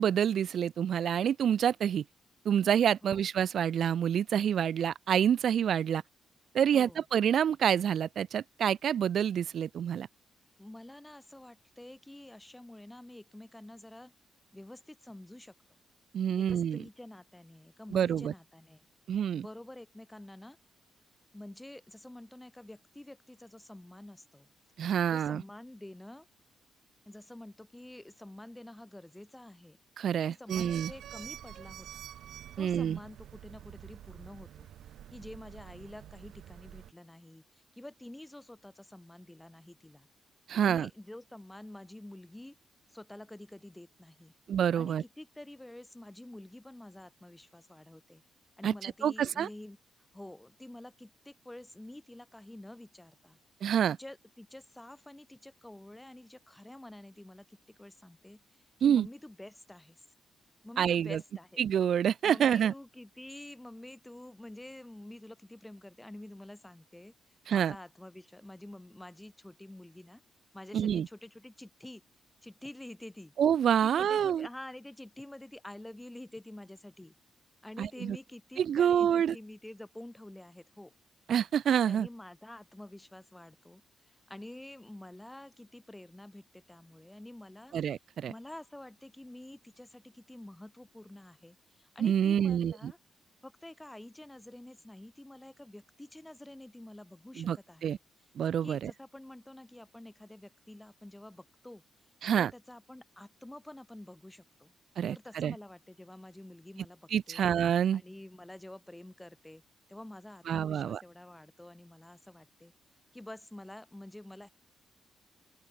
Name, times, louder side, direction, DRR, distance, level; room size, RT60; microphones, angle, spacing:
voice 1, 0.0-2.0 2.5-6.0 6.5-10.1 16.1-16.8 17.9-18.3 19.1-19.5 24.8-25.4 30.0-30.9 32.6-33.0 40.5-40.9 44.5-45.0 48.6-49.5 53.6-54.0 58.8-59.1 60.8-61.2 61.6-62.7 67.5-67.7 70.7-71.1 73.4-74.5 77.8-78.2 78.6-79.4 81.3-82.1 87.7-88.3 92.0-92.9 97.4-97.6 97.8-98.0 98.4-98.9 102.2-102.5 105.0-105.5 107.1-108.0 110.5-111.0, right 9 dB, 65° right, 0.4 m, -27 dB
voice 2, 10.6-14.1 14.5-15.5 16.4-18.8 19.3-20.6 21.3-24.5 25.1-26.3 27.1-29.8 30.3-32.1 32.6-34.7 35.1-40.1 40.6-42.6 42.9-44.3 44.8-48.2 48.6-49.8 50.1-53.4 53.9-60.0 60.6-61.6 62.2-67.1 67.5-70.2 70.5-72.0 72.4-73.3 73.8-77.1 77.6-80.9 81.9-87.7 88.3-93.0 93.4-98.0 98.6-101.8 102.3-104.7 105.1-107.4 107.9-109.6 109.9-112.7 113.1-114.5, left 1 dB, 10° left, 2.0 m, -48 dB
Squeaking ventilator in a window, 30.5-36.9, right 11 dB, 80° right, 1.1 m, -47 dB
open air
cardioid pair, 100°, 0 cm